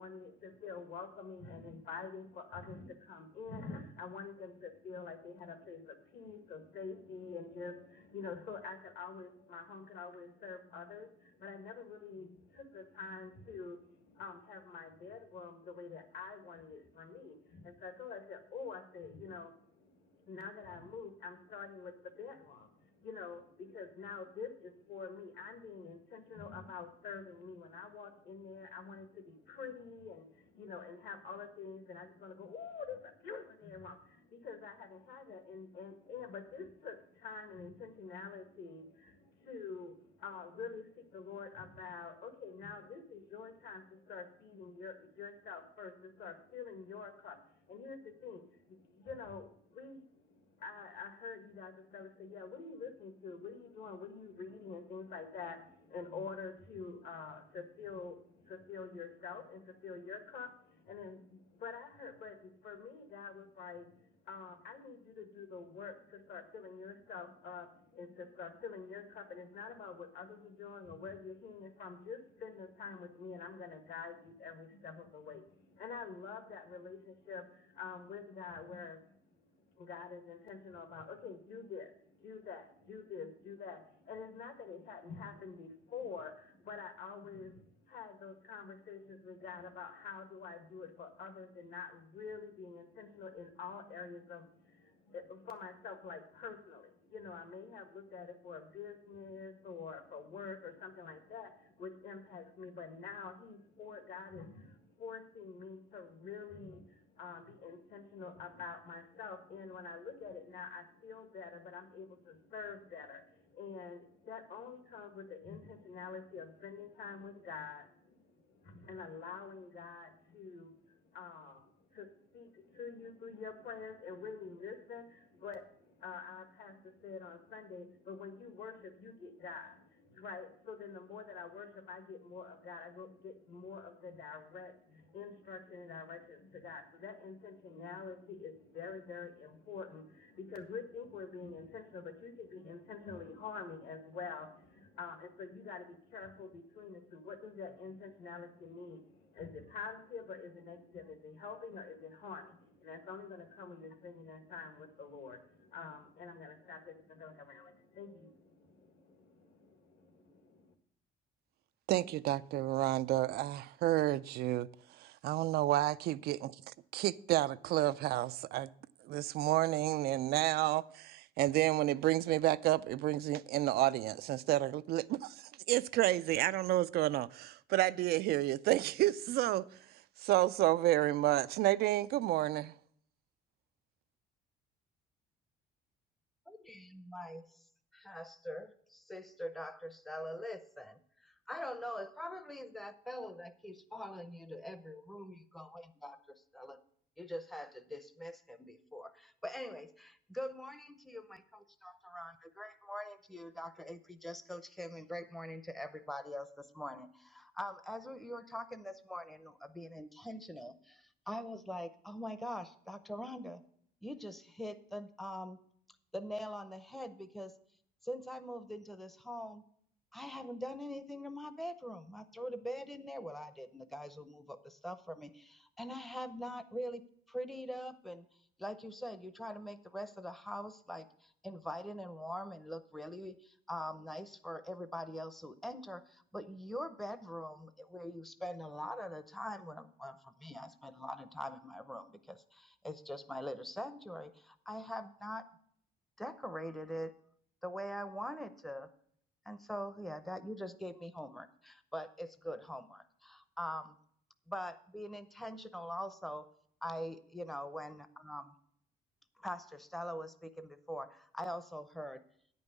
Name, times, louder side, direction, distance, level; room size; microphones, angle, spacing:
voice 1, 0.0-160.7, left 5 dB, 65° left, 1.8 m, -47 dB
voice 2, 161.9-168.7 169.0-182.7, right 15 dB, 70° right, 0.4 m, -30 dB
voice 3, 186.5-187.6 187.9-196.2 196.5-196.8 197.2-213.6 214.0-215.6 216.1-217.5 218.0-219.6 220.1-227.0 227.3-228.3 228.6-245.5 246.2-247.1 247.6-248.9 249.5-254.0 254.5-256.5 256.8-258.5 259.4-262.2, equal, ahead, 0.6 m, -43 dB
9.5 x 5.4 x 8.0 m
cardioid pair, 110°, 17 cm